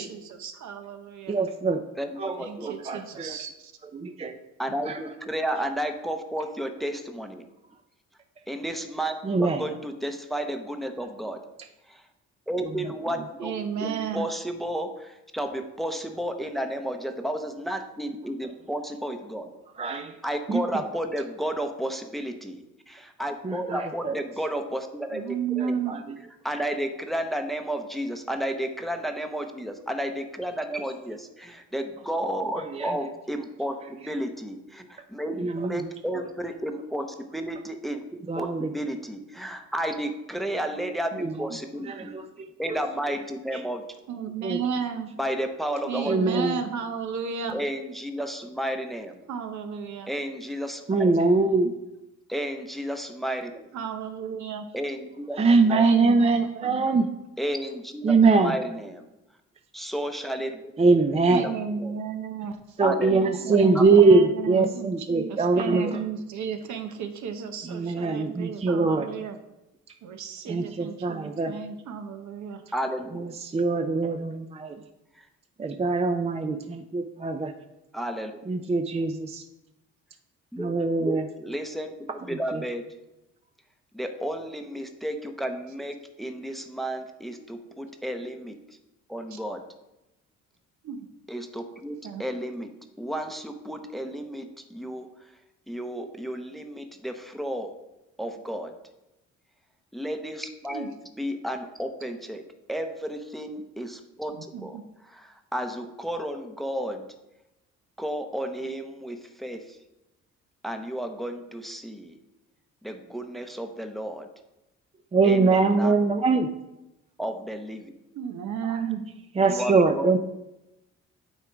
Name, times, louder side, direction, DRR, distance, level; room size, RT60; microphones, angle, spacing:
voice 1, 0.0-1.3 2.4-3.7 13.4-14.3 25.1-25.9 44.1-45.1 45.9-47.6 49.3-50.1 53.7-54.7 55.8-56.8 61.3-62.6 63.4-69.4 70.0-72.6 89.3-89.4 90.8-91.0 92.0-92.2 100.7-100.9 104.3-104.8 118.1-119.0, right 7 dB, 70° right, 6 dB, 0.9 m, -33 dB
voice 2, 1.3-1.8 2.2-3.4 3.9-4.4 4.9-5.0 9.2-9.6 19.8-20.1 20.5-20.6 23.4-24.2 25.9-26.0 32.7-32.9 35.4-35.8 38.3-38.7 41.2-41.3 41.9-42.8 44.4-44.6 46.1-46.6 50.9-51.7 55.4-57.1 58.0-58.6 60.8-61.4 62.8-66.0 67.6-69.1 70.5-71.5 73.1-74.8 75.6-77.5 78.5-79.4 80.6-81.2 82.5-82.6 115.1-116.5 119.4-120.2, right 3 dB, 20° right, 6 dB, 0.5 m, -23 dB
voice 3, 2.0-2.7 4.6-7.5 8.5-11.4 11.9-12.1 12.5-13.5 13.8-19.5 20.2-25.8 26.4-33.8 34.1-38.0 38.4-42.1 42.6-43.9 45.2-46.4 47.5-49.2 50.1-51.1 52.3-53.7 54.7-55.4 55.7-55.8 57.4-59.1 59.7-60.7 61.4-61.5 61.8-61.9 62.8-63.9 72.7-73.4 75.1-75.2 77.9-78.3 80.5-80.7 81.0-82.0 82.3-82.9 83.9-88.6 89.1-89.6 91.3-95.3 95.7-97.7 98.2-98.8 99.9-102.4 102.7-104.3 104.6-104.8 105.0-107.1 108.0-109.8 110.6-112.2 112.8-114.3 115.2-115.9 117.2-117.9 119.5-120.1, equal, ahead, 6 dB, 0.8 m, -32 dB
9.1 x 3.7 x 4.6 m, 0.94 s
cardioid pair, 90°, 30 cm